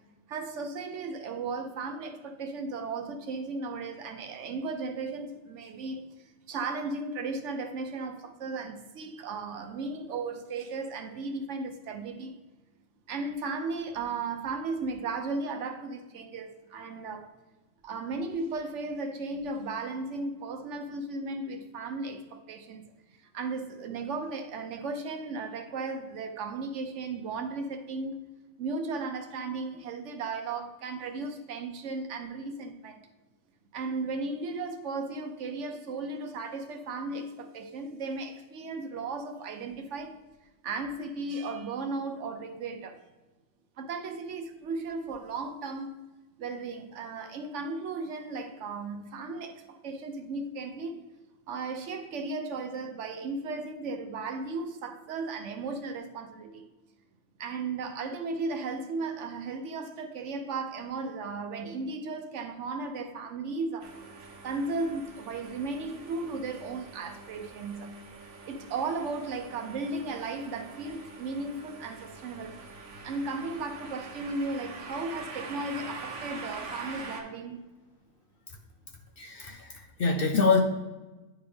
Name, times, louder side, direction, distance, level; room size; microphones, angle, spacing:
voice 1, 0.3-6.1 6.5-12.4 13.1-17.3 17.8-22.8 23.3-28.2 28.6-33.0 33.7-40.2 40.6-43.0 43.8-45.9 46.4-51.0 51.5-56.7 57.4-63.9 64.4-67.9 68.5-72.6 73.0-77.6, right 3 dB, 70° right, 1.0 m, -35 dB
sound 1, 63.8-77.2, right 4 dB, 90° right, 1.4 m, -45 dB
voice 2, 79.2-80.6, left 4 dB, 60° left, 0.6 m, -25 dB
9.8 x 3.4 x 3.5 m
omnidirectional pair, 1.4 m